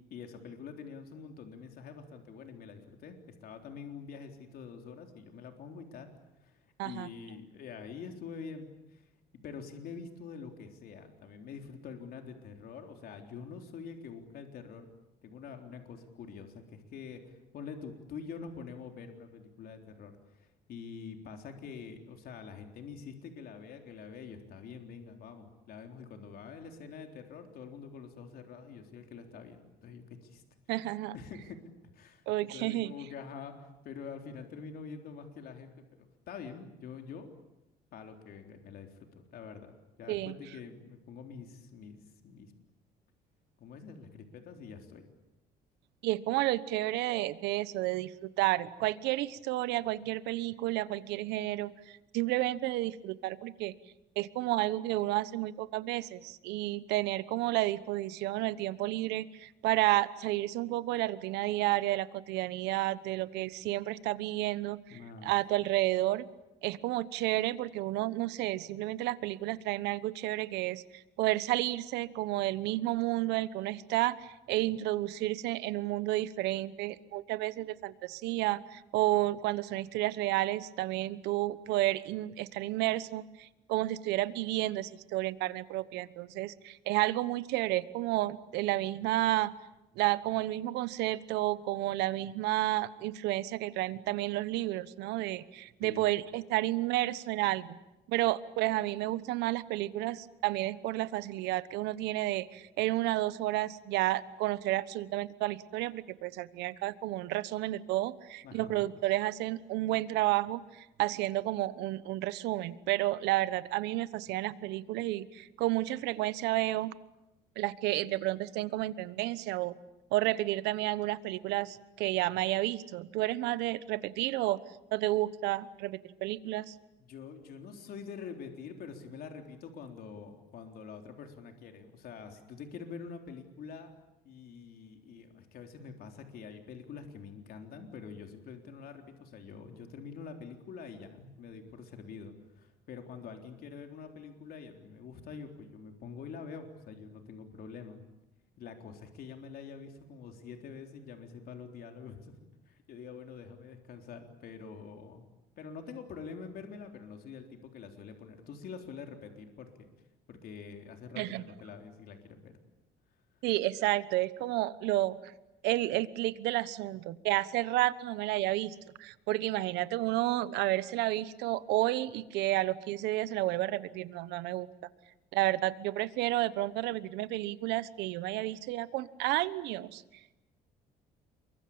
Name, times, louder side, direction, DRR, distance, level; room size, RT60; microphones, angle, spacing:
voice 1, 0.1-6.1 6.4-9.1 9.4-14.9 15.2-30.4 31.1-37.3 37.9-42.5 43.6-45.1 64.9-65.3 95.8-96.1 108.4-108.9 127.0-133.9 134.2-148.0 148.6-152.4 152.7-155.3 155.6-159.9 160.3-162.5, left 6 dB, 65° left, 4 dB, 3.7 m, -46 dB
voice 2, 30.7-31.1 32.3-32.9 40.1-40.3 46.0-53.7 54.2-66.3 66.6-89.5 90.0-97.8 98.1-116.9 117.6-119.7 120.1-124.6 124.9-126.7 161.2-161.4 163.4-165.3 165.6-174.7 175.3-180.0, right 16 dB, 90° right, 16 dB, 1.1 m, -31 dB
28.5 x 23.5 x 8.7 m, 0.95 s
cardioid pair, 110°, 17 cm